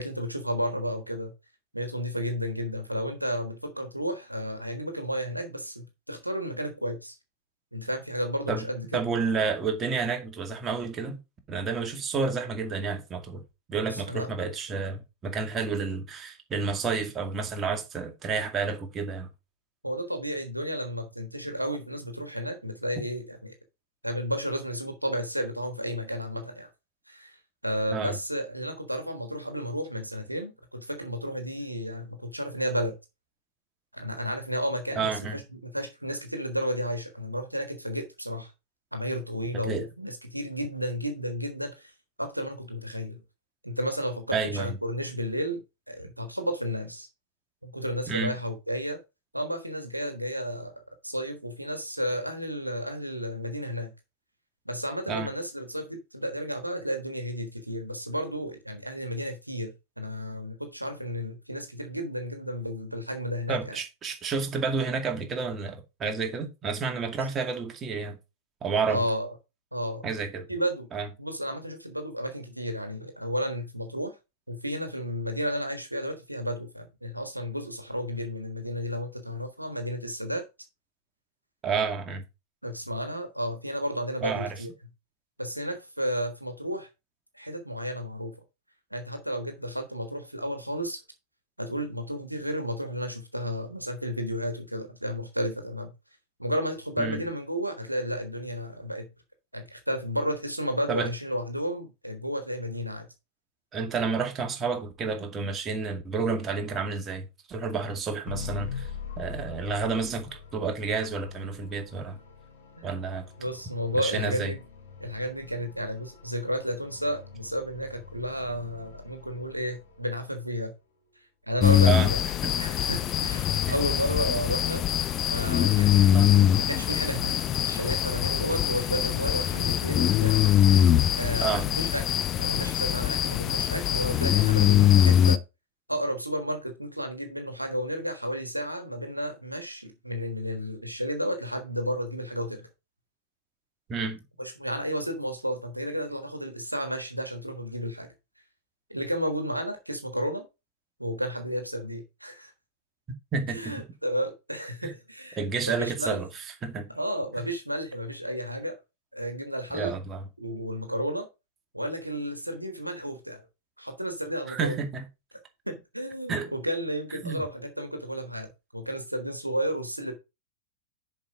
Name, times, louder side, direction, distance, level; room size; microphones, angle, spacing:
voice 1, 0.0-1.3 1.7-7.1 7.7-8.9 13.8-14.3 19.8-23.5 24.0-26.7 27.1-27.4 27.6-32.9 33.9-38.5 38.9-41.9 42.2-43.2 43.6-45.6 45.9-47.1 47.6-49.0 49.3-53.9 54.6-63.8 68.9-69.3 69.7-70.0 70.5-70.9 71.2-74.1 74.5-80.4 82.6-84.7 85.4-86.9 87.3-88.3 88.9-91.0 91.6-95.9 96.4-99.1 99.5-103.1 112.8-112.9 113.4-114.6 115.0-120.7 121.5-122.2 122.6-124.8 125.2-126.2 126.6-130.8 131.2-132.1 132.4-135.4 135.9-142.7 144.4-148.1 148.9-150.4 151.0-152.5 153.5-156.2 156.9-158.8 159.1-159.9 160.4-161.3 161.7-163.4 163.8-164.8 165.7-168.5 168.7-170.2, equal, 90° right, 1.3 m, -32 dB
voice 2, 8.9-11.2 11.5-13.4 13.7-19.3 27.9-28.2 35.0-35.4 39.6-39.8 44.3-44.8 48.1-48.4 55.1-55.3 63.5-68.2 68.6-69.0 70.0-70.4 70.9-71.1 81.6-82.2 84.2-84.6 97.0-97.2 100.9-101.1 103.7-108.9 109.2-112.2 112.8-113.3 114.0-114.5 121.8-122.1 122.4-122.5 123.7-123.8 126.1-126.3 131.4-131.7 143.9-144.2 153.3-153.8 154.8-154.9 155.4-156.3 156.6-156.9 159.7-160.2 164.5-165.1 166.3-166.5 167.2-167.4, right 5 dB, 25° right, 2.1 m, -30 dB
sound 1, 108.3-120.4, left 6 dB, 65° left, 2.6 m, -43 dB
sound 2, 121.6-135.4, left 11 dB, 30° left, 0.6 m, -23 dB
7.1 x 5.5 x 5.0 m
figure-of-eight pair, 90°, 0 cm